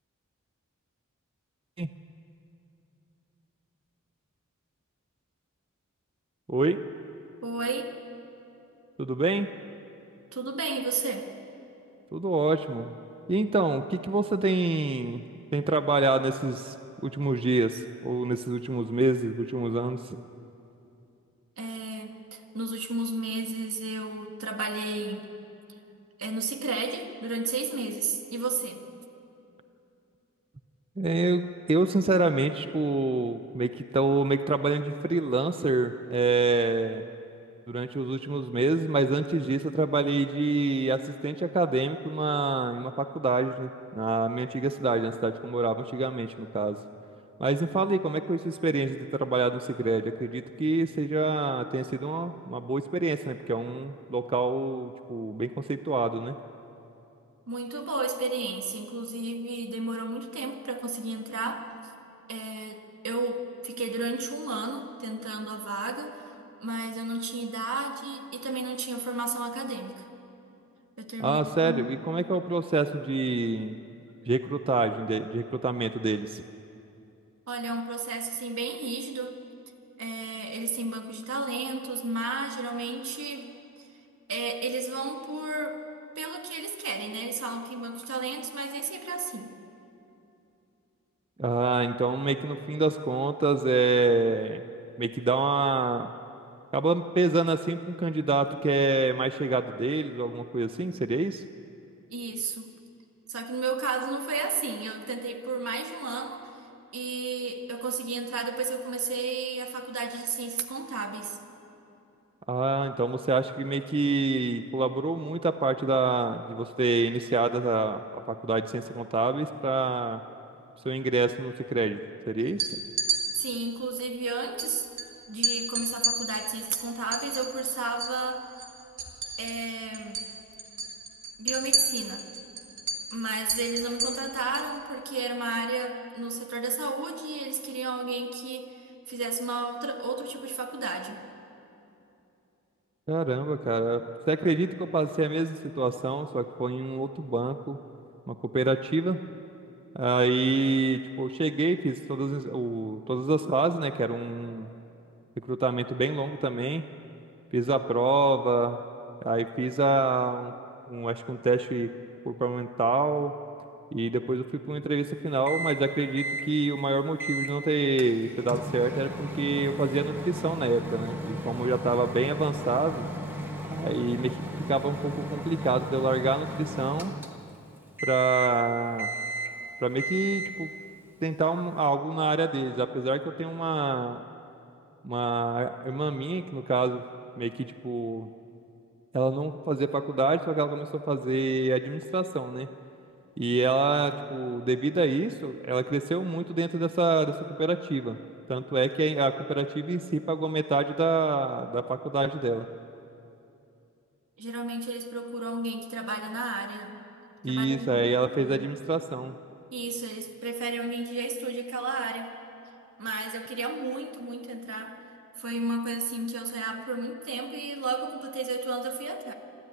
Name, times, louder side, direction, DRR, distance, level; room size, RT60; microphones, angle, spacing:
voice 1, 6.5-6.8 9.0-9.5 12.1-13.0 13.3-15.2 15.5-16.7 17.0-20.2 31.0-31.4 31.7-37.0 37.7-46.8 47.4-56.3 71.2-73.7 74.3-76.4 91.4-94.6 95.0-96.1 96.7-101.4 112.5-118.0 118.3-120.2 120.8-122.0 122.3-122.8 143.1-147.8 148.3-149.2 149.9-154.7 155.5-156.8 157.5-158.8 159.2-160.5 160.9-161.9 162.3-163.3 163.9-173.1 173.7-174.4 174.7-177.1 178.0-179.1 179.8-180.7 181.2-184.2 185.0-187.0 187.4-188.3 189.1-192.7 193.4-198.2 198.5-202.7 207.4-209.3, right 3 dB, 25° right, 10 dB, 0.5 m, -27 dB
voice 2, 7.4-8.0 10.3-11.3 21.6-25.3 26.2-28.8 57.5-61.7 62.3-66.2 66.6-70.0 71.0-71.9 77.5-79.4 80.0-83.5 84.3-85.8 86.1-89.6 102.1-102.8 103.3-106.5 106.9-111.4 123.3-124.9 125.3-128.4 129.4-130.2 131.4-132.3 133.1-141.2 204.4-206.9 207.4-208.1 208.4-208.6 209.7-212.3 213.0-215.0 215.4-219.3, right 3 dB, 90° right, 5 dB, 1.7 m, -32 dB
sound 1, 122.5-123.2 124.6-124.7 125.0-125.1 125.4-128.2 128.5-129.7 129.9-130.3 130.6-134.7, right 4 dB, 60° right, 2.6 m, -30 dB
Microwave oven, 165.5-165.9 166.2-166.5 167.2-167.6 168.0-177.6 178.0-178.6 179.0-179.6 180.0-180.6, right 1 dB, 10° right, 1.2 m, -35 dB
26.0 x 12.5 x 9.4 m, 2.8 s
head